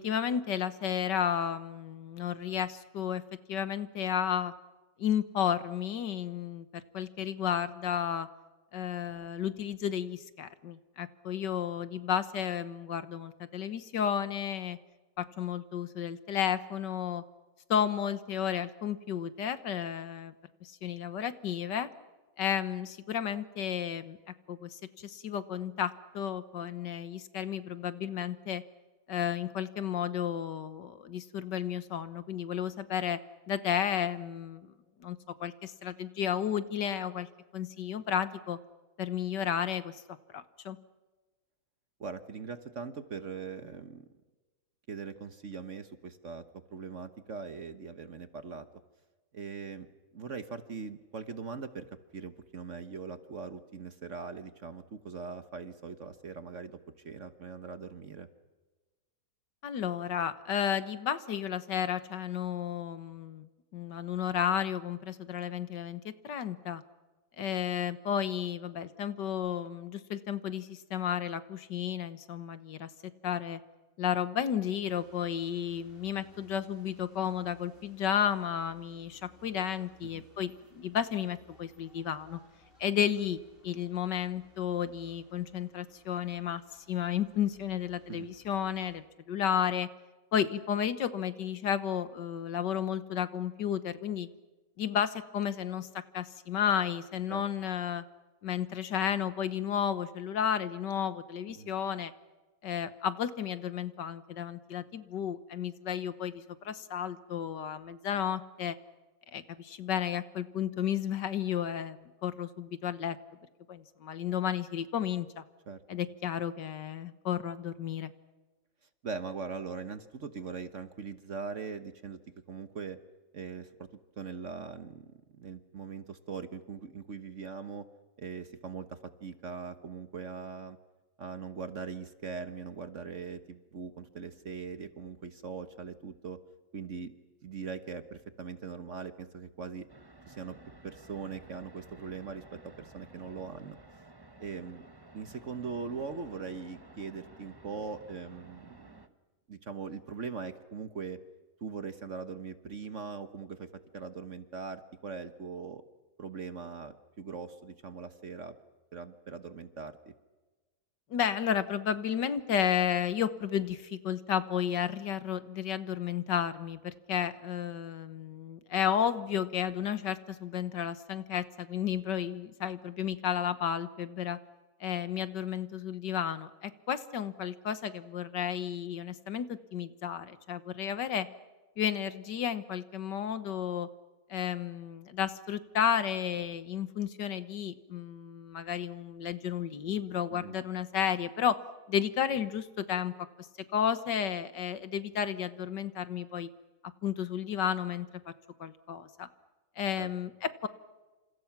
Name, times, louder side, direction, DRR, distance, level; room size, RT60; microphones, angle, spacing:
voice 1, 0.0-3.2 3.5-4.5 5.0-8.3 8.7-14.8 15.2-17.2 17.7-20.3 20.6-21.9 22.4-28.6 29.1-33.2 33.5-34.7 35.0-38.6 39.0-40.0 40.3-40.8 59.6-66.8 67.4-73.6 74.0-82.4 82.8-89.9 90.3-94.3 94.8-98.0 98.4-102.1 102.6-108.8 109.3-113.2 113.7-115.4 115.9-118.1 161.1-174.4 174.8-181.3 181.8-183.9 184.3-191.6 191.9-193.5 193.7-196.5 196.8-198.1 198.6-199.3 199.8-200.7, left 9 dB, 70° left, 13 dB, 1.7 m, -32 dB
voice 2, 42.0-44.0 44.9-46.4 46.7-48.6 49.3-49.9 50.1-51.8 52.1-56.8 57.0-58.3 80.1-80.2 88.1-88.3 97.3-97.5 101.6-101.7 115.7-115.8 119.0-122.2 122.5-123.0 123.3-123.7 124.2-127.9 128.2-130.8 131.2-136.4 136.7-137.1 137.4-139.9 140.3-140.6 140.8-143.8 144.4-144.9 145.1-148.9 149.5-151.2 151.6-153.7 153.9-155.8 156.2-158.5 158.9-160.1 190.3-190.6 200.0-200.1, right 5 dB, 45° right, 11 dB, 1.3 m, -41 dB
sound 1, 74.8-89.0, left 1 dB, 30° left, 5.9 m, -62 dB
sound 2, 139.9-149.1, right 2 dB, 15° right, 1.0 m, -54 dB
29.0 x 27.0 x 6.0 m, 1.2 s
omnidirectional pair, 2.0 m